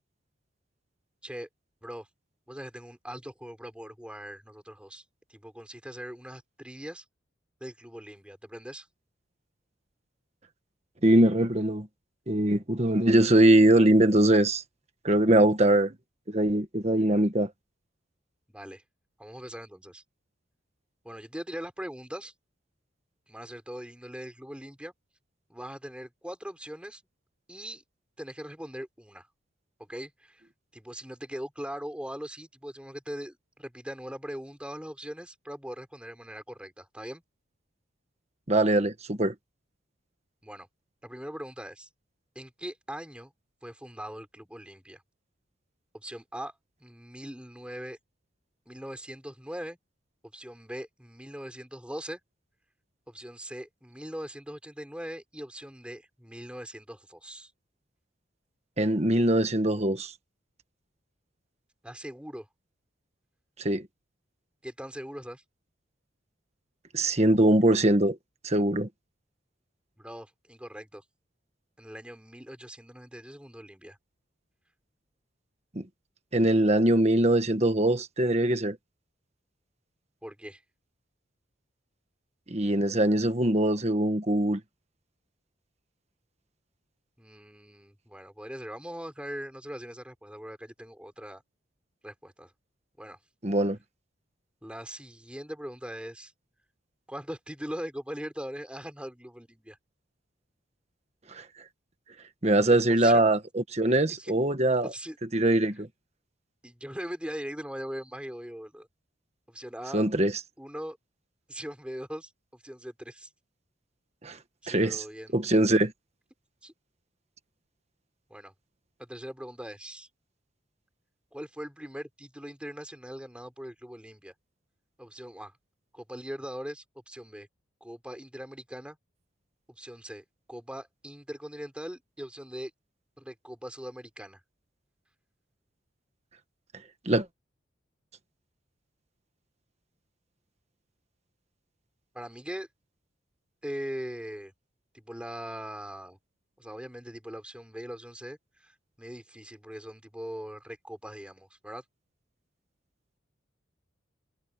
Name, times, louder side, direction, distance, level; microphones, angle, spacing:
voice 1, 2.5-5.0 5.3-7.0 7.6-8.9 18.5-18.8 19.2-20.0 21.0-22.3 23.3-24.9 25.5-27.0 27.5-27.8 28.2-29.3 29.8-30.4 30.7-37.2 40.4-40.7 41.0-41.9 42.4-43.3 43.6-45.0 45.9-48.0 48.7-49.8 50.3-52.2 53.1-57.5 61.8-62.5 64.6-65.4 70.0-71.0 71.8-74.0 80.2-80.6 87.2-91.4 92.0-92.5 93.0-93.2 94.6-96.3 97.1-99.8 102.6-103.3 104.1-104.3 104.8-105.2 106.6-108.9 109.5-110.1 110.6-111.0 111.5-113.3 114.6-115.4 116.6-116.7 118.3-118.5 119.0-120.1 121.3-124.3 125.0-125.5 125.9-127.5 127.8-129.0 129.7-132.7 133.2-134.4 142.1-142.7 143.6-144.5 144.9-146.2 146.6-151.8, equal, 5° right, 5.6 m, -41 dB
voice 2, 11.0-11.9 12.3-14.6 15.0-15.9 16.3-17.5 38.5-39.3 58.8-60.1 63.6-63.9 66.9-68.2 68.4-68.9 75.7-75.9 76.3-78.8 82.5-84.6 93.4-93.8 101.3-101.4 102.4-104.9 105.3-105.9 109.9-110.3 114.2-114.4 114.7-115.0 115.3-115.9 137.0-137.3, right 1 dB, 35° right, 1.5 m, -22 dB
head